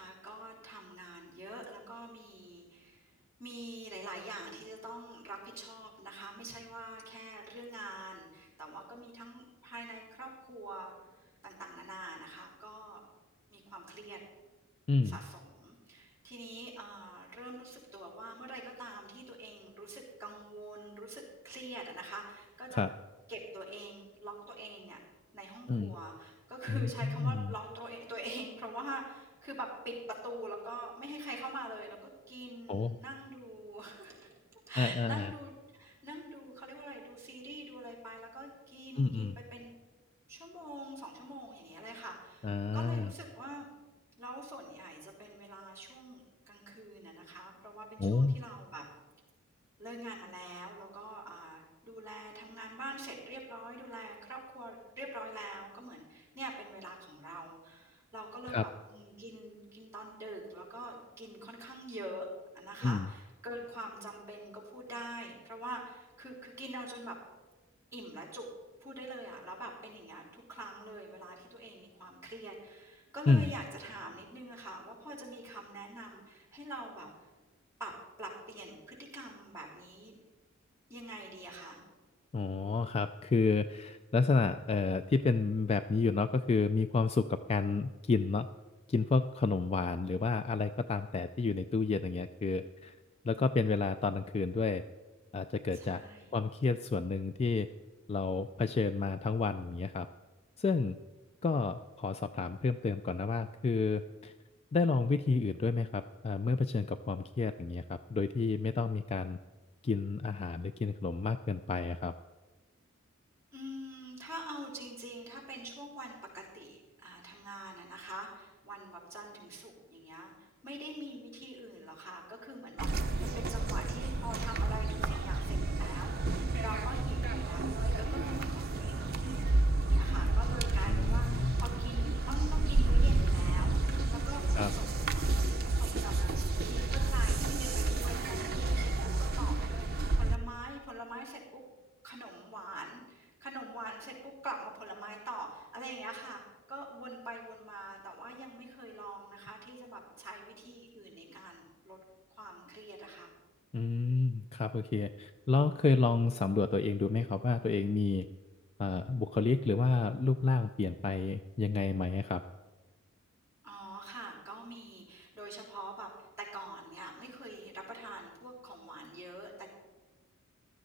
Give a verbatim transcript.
ก็ทำงานเยอะแล้วก็มีมีหลายๆอย่างที่จะต้องรับผิดชอบนะคะไม่ใช่ว่าแค่เรื่องงานแต่ว่าก็มีทั้งภายในครอบครัวต่างๆนานานะคะก็มีความเครียดสะสมทีนี้เริ่มรู้สึกตัวว่าเมื่อไรก็ตามที่ตัวเองรู้สึกกังวลรู้สึกเครียดนะคะก็จะเก็บตัวเองล็อกตัวเองเนี่ยในห้องครัวก็คือใช้คำว่าล็อกตัวเองตัวเองเพราะว่าคือแบบปิดประตูแล้วก็ไม่ให้ใครเข้ามาเลยแล้วก็กินนั่งดูนั่งดูนั่งดูเขาเรียกว่าอะไรดูซีรีส์ดูอะไรไปแล้วก็กินกินไปเป็นชั่วโมงสองชั่วโมงอย่างเงี้ยเลยค่ะก็เลยรู้สึกว่าแล้วส่วนใหญ่จะเป็นเวลาช่วงกลางคืนน่ะนะคะเพราะว่าเป็นช่วงที่เราแบบเลิกงานมาแล้วแล้วก็ดูแลทำงานบ้านเสร็จเรียบร้อยดูแลครอบครัวเรียบร้อยแล้วก็เหมือนเนี่ยเป็นเวลาของเราเราก็เลยแบบกินกินตอนดึกแล้วก็กินค่อนข้างเยอะนะคะเกินความจำเป็นก็พูดได้เพราะว่าคือคือกินเอาจนแบบอิ่มและจุกพูดได้เลยอ่ะแล้วแบบเป็นอย่างนี้ทุกครั้งเลยเวลาที่ตัวเองมีความเครียดก็เลยอยากจะถามนิดนึงอะค่ะว่าพอจะมีคำแนะนำให้เราแบบปรับปรับเปลี่ยนพฤติกรรมแบบนี้ยังไงดีอะคะอ๋อครับคือลักษณะเอ่อที่เป็นแบบนี้อยู่เนาะก็คือมีความสุขกับการกินเนาะกินพวกขนมหวานหรือว่าอะไรก็ตามแต่ที่อยู่ในตู้เย็นอย่างเงี้ยคือแล้วก็เป็นเวลาตอนกลางคืนด้วยอาจจะเกิดจากความเครียดส่วนหนึ่งที่เราเผชิญมาทั้งวันอย่างเงี้ยครับซึ่งก็ขอสอบถามเพิ่มเติมก่อนนะว่าคือได้ลองวิธีอื่นด้วยไหมครับอ่าเมื่อเผชิญกับความเครียดอย่างเงี้ยครับโดยที่ไม่ต้องมีการกินอาหารหรือกินขนมมากเกินไปอะครับอืมถ้าเอาจริงๆถ้าเป็นช่วงวันปกติอ่าทำงานอะนะคะวันแบบจันทร์ถึงศุกร์อย่างเงี้ยไม่ได้มีวิธีอื่นหรอกค่ะก็คือเหมือนมันเป็นจังหวะที่พอทำอะไรทุกสิ่งอย่างเสร็จแล้วเราก็หิวแล้วเลยก็ต้องเนี่ยค่ะก็เลยกลายเป็นว่าพอกินต้องต้องกินมื้อเย็นแล้วแล้วก็ผสมผสมกับกินเครื่องในที่ไม่ไปด้วยกันก็ต่อผลไม้ผลไม้เสร็จปุ๊บขนมหวานขนมหวานเสร็จปุ๊บกลับมาผลไม้ต่ออะไรอย่างเงี้ยค่ะก็วนไปวนมาแต่ว่ายังไม่เคยลองนะคะที่จะแบบใช้วิธีอื่นในการลดความเครียดอะค่ะอืมครับโอเคแล้วเคยลองสำรวจตัวเองดูไหมครับว่าตัวเองมีอ่าบุคลิกหรือว่ารูปร่างเปลี่ยนไปยังไงไหมอะครับอ๋อค่ะก็มีโดยเฉพาะแบบแต่ก่อนเนี่ยไม่เคยรับประทานพวกของหวานเยอะแต่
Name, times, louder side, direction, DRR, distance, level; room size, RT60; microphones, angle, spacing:
voice 1, 0.0-3.1 3.4-10.9 11.2-13.0 13.5-14.2 15.0-22.8 23.3-25.0 25.3-34.3 34.7-39.7 40.3-43.7 44.2-48.9 49.8-62.3 62.5-67.2 67.9-68.5 68.8-77.1 77.8-77.9 78.2-80.1 80.9-81.8 95.7-96.3 113.5-136.1 136.5-141.6 142.0-146.4 146.7-152.0 152.3-153.3 163.6-169.7, right 1 dB, 15° right, -2 dB, 3.8 m, -45 dB
voice 2, 14.9-15.2 22.7-22.9 25.7-25.9 26.7-27.5 32.7-33.0 34.8-35.3 39.0-39.4 42.4-43.1 48.0-48.4 58.5-58.6 62.8-63.1 73.3-73.5 82.3-88.5 88.9-92.9 93.2-94.8 95.3-96.0 96.3-97.7 98.1-100.1 100.6-101.0 101.4-104.3 104.7-109.4 109.8-112.1 130.9-131.5 134.6-134.7 153.7-158.3 158.8-162.4, left 4 dB, 30° left, 12 dB, 0.3 m, -30 dB
sound 1, 122.8-140.4, right 2 dB, 50° right, 0.7 m, -30 dB
16.0 x 12.5 x 4.1 m, 1.2 s
head